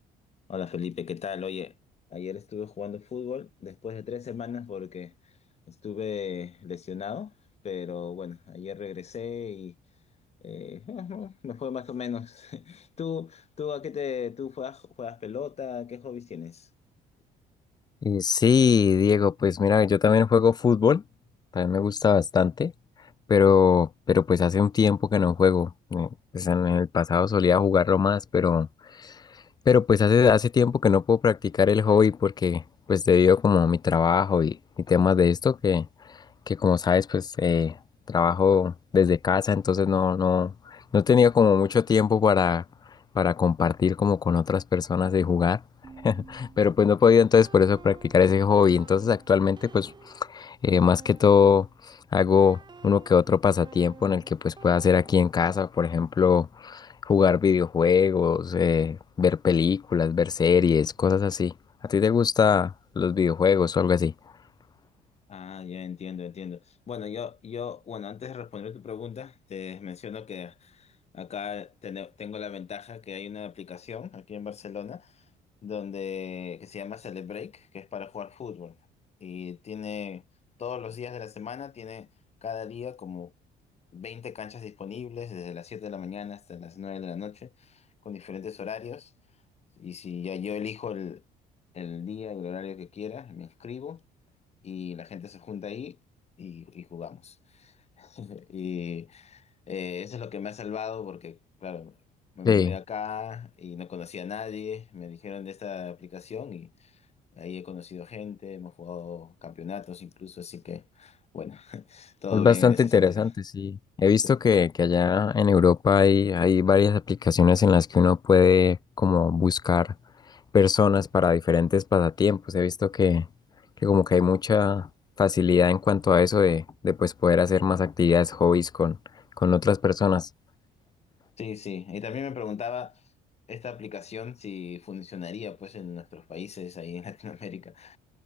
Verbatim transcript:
Hola Felipe, ¿qué tal? Oye, ayer estuve jugando fútbol después de tres semanas porque estuve lesionado, pero bueno, ayer regresé y eh, me fue más o menos. ¿Tú, tú a qué te, tú juegas, juegas pelota? ¿Qué hobbies tienes? Y sí, Diego, pues mira, yo también juego fútbol, también me gusta bastante, pero, pero pues hace un tiempo que no juego. eh, Pues en el pasado solía jugarlo más, pero, pero pues hace, hace tiempo que no puedo practicar el hobby porque pues debido como a mi trabajo y, y temas de esto que, que como sabes pues eh, trabajo desde casa, entonces no, no, no tenía como mucho tiempo para, para compartir como con otras personas y jugar. Pero pues no he podido entonces por eso practicar ese hobby. Entonces actualmente pues eh, más que todo hago uno que otro pasatiempo en el que pues pueda hacer aquí en casa, por ejemplo, jugar videojuegos, eh, ver películas, ver series, cosas así. ¿A ti te gustan los videojuegos o algo así? Ah, ya entiendo, entiendo. Bueno, yo, yo, bueno, antes de responder tu pregunta, te menciono que acá tene- tengo la ventaja que hay una aplicación aquí en Barcelona donde que se llama Celebreak, que es para jugar fútbol. Y tiene todos los días de la semana, tiene cada día como veinte canchas disponibles, desde las siete de la mañana hasta las nueve de la noche, con diferentes horarios. Y si ya yo elijo el, el día y el horario que quiera, me inscribo y la gente se junta ahí y, y jugamos. Y eh, eso es lo que me ha salvado porque, claro, me mudé Sí. acá y no conocía a nadie. Me dijeron de esta aplicación y ahí he conocido gente, hemos jugado campeonatos incluso, así que, bueno, Es todo bien en bastante ese sentido. interesante, sí. He visto que, que allá en Europa hay, hay varias aplicaciones en las que uno puede como buscar personas para diferentes pasatiempos. He visto que, que como que hay mucha facilidad en cuanto a eso de, de pues poder hacer más actividades, hobbies con, con otras personas. Sí, sí. Y también me preguntaba esta aplicación si funcionaría pues en nuestros países ahí en Latinoamérica.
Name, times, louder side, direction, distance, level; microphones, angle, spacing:
voice 1, 0.5-1.7 2.1-5.1 5.7-7.3 7.6-9.7 10.4-16.7 65.3-70.9 71.1-75.1 75.6-78.8 79.2-80.2 80.6-82.1 82.4-83.3 83.9-89.1 89.8-91.2 91.7-94.0 94.6-96.0 96.4-102.0 102.3-106.9 107.4-113.2 114.2-114.3 131.4-133.0 133.5-138.0, left 7 dB, 40° left, 1.6 m, -37 dB
voice 2, 18.0-21.0 21.5-22.7 23.3-28.7 29.0-29.1 29.7-32.6 32.9-35.9 36.5-37.8 38.1-42.6 43.2-45.6 46.0-61.5 61.8-64.1 102.4-102.7 112.3-119.9 120.5-123.3 123.8-124.9 125.2-129.0 129.4-130.3, left 6 dB, 25° left, 0.4 m, -21 dB
sound 1, 45.8-51.8 52.4-55.6, right 5 dB, 25° right, 2.1 m, -50 dB
cardioid pair, 110°, 17 cm